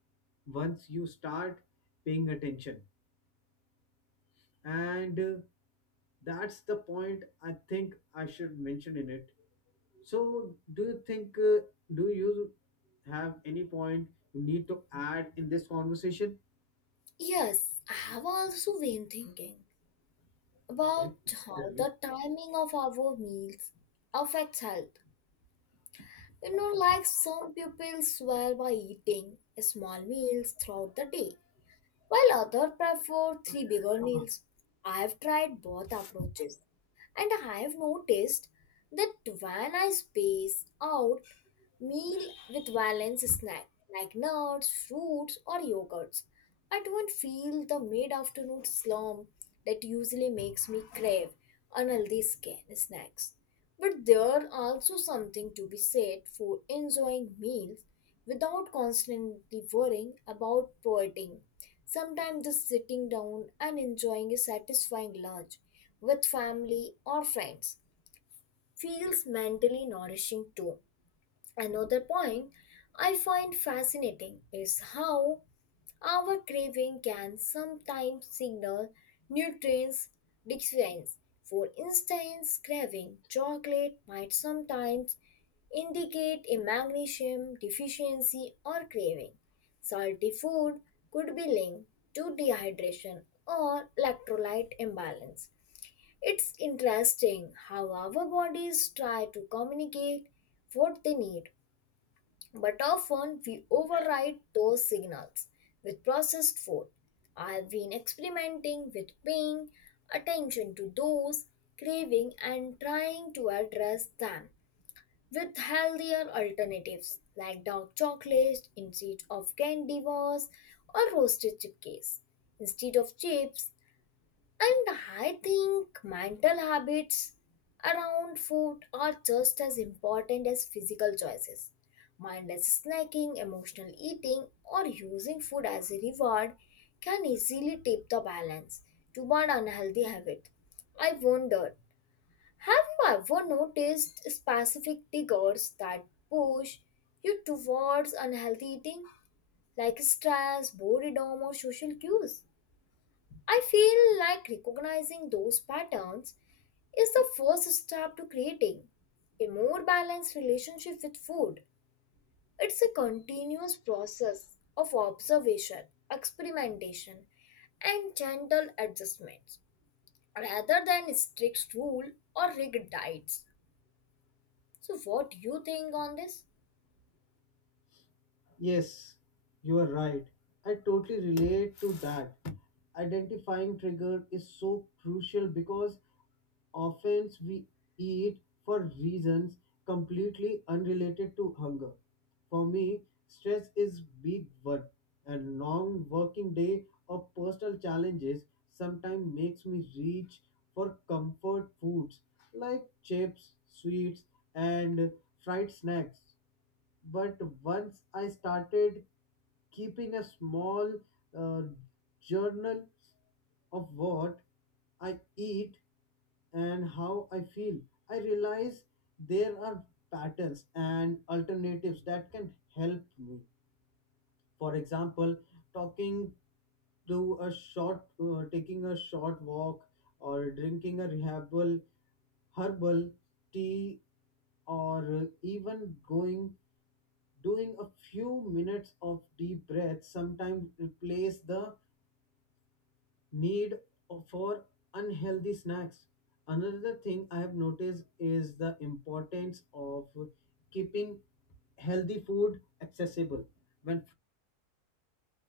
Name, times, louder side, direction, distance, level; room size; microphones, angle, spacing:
voice 1, 0.5-1.6 2.1-2.8 4.6-5.4 6.2-9.2 10.1-12.5 13.1-14.1 14.3-16.3 21.0-21.1 21.6-21.8 34.1-34.2 35.9-36.3 43.3-43.4 178.6-179.1 179.6-180.2 180.6-182.3 182.9-186.0 186.7-187.6 188.0-188.3 188.7-189.5 189.9-191.9 192.5-193.0 193.3-194.9 195.3-198.4 198.8-200.3 200.8-202.1 202.5-203.5 203.7-204.2 204.5-205.2 205.4-206.1 207.0-209.0 209.7-211.0 211.3-211.8 212.2-212.9 213.7-214.4 215.0-215.7 216.5-217.8 218.1-218.8 219.2-219.8 220.1-222.5 222.7-223.4 224.6-226.3 227.1-229.8 230.2-231.8 232.5-233.1 233.5-233.9 234.7-236.5 237.4-241.7 243.3-243.8 244.1-244.6 244.9-245.9 246.5-250.3 250.7-251.2 251.8-252.6 253.0-253.4 253.8-254.1, left 2 dB, 45° left, 0.6 m, -34 dB
voice 2, 17.2-17.6 17.9-19.6 20.7-23.6 24.1-24.9 25.9-31.3 32.1-34.4 34.8-36.5 37.2-38.4 38.9-40.5 40.8-41.3 41.8-43.6 43.9-46.2 46.7-49.2 49.7-51.3 51.7-53.3 53.8-57.8 58.3-61.4 61.9-65.5 66.0-67.7 68.8-70.8 71.6-75.4 76.0-78.9 79.3-80.0 80.5-81.0 81.5-85.1 85.7-89.3 89.9-90.8 91.1-91.8 92.1-93.2 93.5-95.3 96.2-100.2 100.7-101.4 102.5-105.3 105.8-106.8 107.4-109.7 110.1-111.4 111.8-114.5 115.3-122.0 122.6-123.6 124.6-127.3 127.8-131.6 132.2-136.5 137.0-138.7 139.1-140.4 141.0-141.7 142.6-146.0 146.3-146.8 147.2-149.1 149.8-152.4 153.5-156.2 156.9-158.8 159.4-161.6 162.6-164.4 164.8-165.8 166.1-167.2 167.6-169.4 170.3-172.1 172.4-173.4 174.9-176.4, left 9 dB, 80° left, 1.1 m, -32 dB
3.1 x 2.0 x 2.2 m
omnidirectional pair, 1.7 m